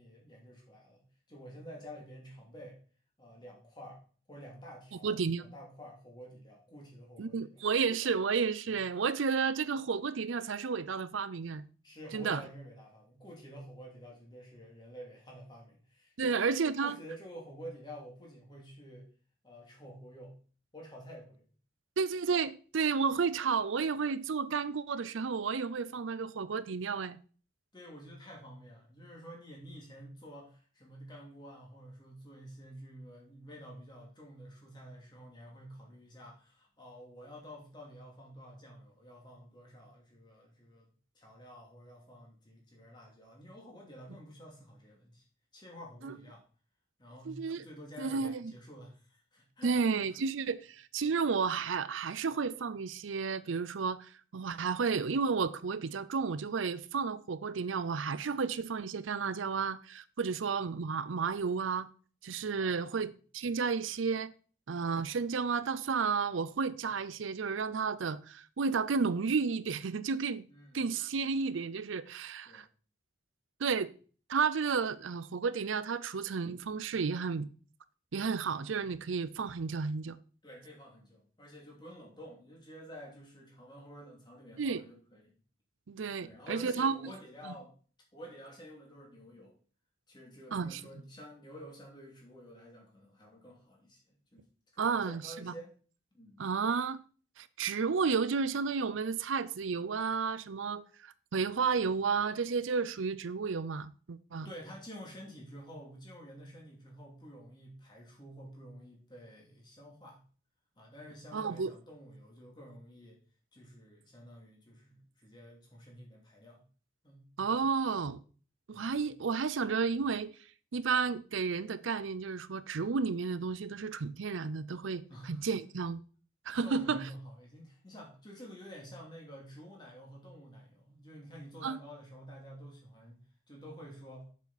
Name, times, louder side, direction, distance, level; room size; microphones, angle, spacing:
voice 1, 0.0-2.8 3.2-4.0 4.3-7.6 8.7-8.8 11.8-16.4 16.6-19.1 19.4-20.4 20.7-21.5 27.7-40.9 41.1-45.2 45.5-46.4 47.0-50.2 52.0-52.2 60.2-60.5 62.5-63.1 70.5-71.4 72.4-72.7 80.4-85.3 86.2-87.7 88.1-89.6 90.1-94.5 94.7-95.7 96.1-96.4 104.4-110.2 110.8-113.2 113.5-116.6 117.0-117.3 118.7-119.1 125.1-125.5 126.6-134.2, equal, 25° left, 2.6 m, -50 dB
voice 2, 5.0-5.5 7.2-11.7 12.1-12.4 16.2-17.0 22.0-27.2 46.0-46.1 47.3-47.6 48.0-48.4 49.6-61.9 62.2-64.3 64.7-70.5 70.7-72.7 73.6-73.9 74.3-77.5 78.1-80.2 84.6-84.8 85.9-87.0 87.5-87.6 90.5-90.8 94.8-95.5 96.4-97.0 97.4-104.5 111.3-111.7 117.4-118.2 118.7-120.3 120.7-126.0 126.5-127.1 131.6-131.8, right 5 dB, 80° right, 0.5 m, -32 dB
7.0 x 6.9 x 4.1 m
head